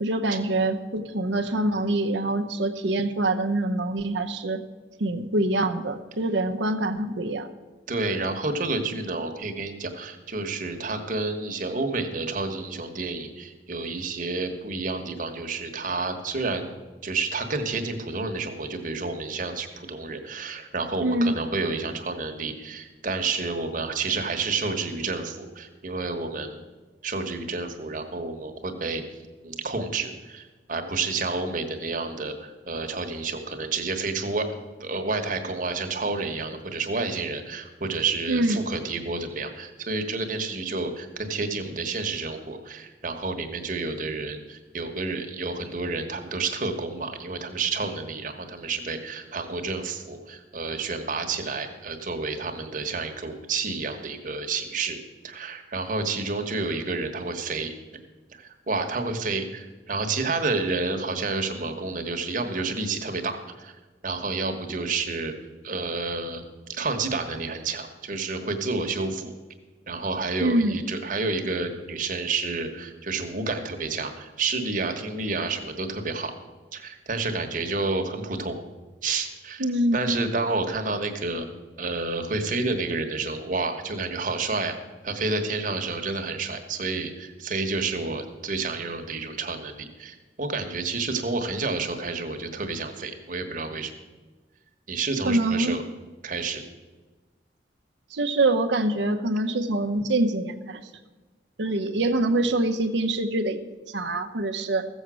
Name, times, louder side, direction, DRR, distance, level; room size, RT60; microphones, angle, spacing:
voice 1, 0.0-4.6 5.0-7.5 21.0-21.3 38.3-38.7 70.4-70.8 79.6-80.2 95.2-95.8 98.1-100.8 101.6-103.6 103.9-104.9, right 2 dB, 85° right, 6 dB, 0.8 m, -25 dB
voice 2, 7.9-16.7 17.0-26.6 27.0-29.0 29.4-55.0 55.2-57.7 58.3-63.7 64.0-65.3 65.6-66.4 66.7-69.3 69.9-76.3 76.7-78.5 79.0-79.7 79.9-81.5 81.8-84.8 85.0-93.9 94.9-95.8 96.2-96.6, right 3 dB, 50° right, 5 dB, 1.3 m, -30 dB
15.0 x 7.3 x 6.2 m, 1.3 s
head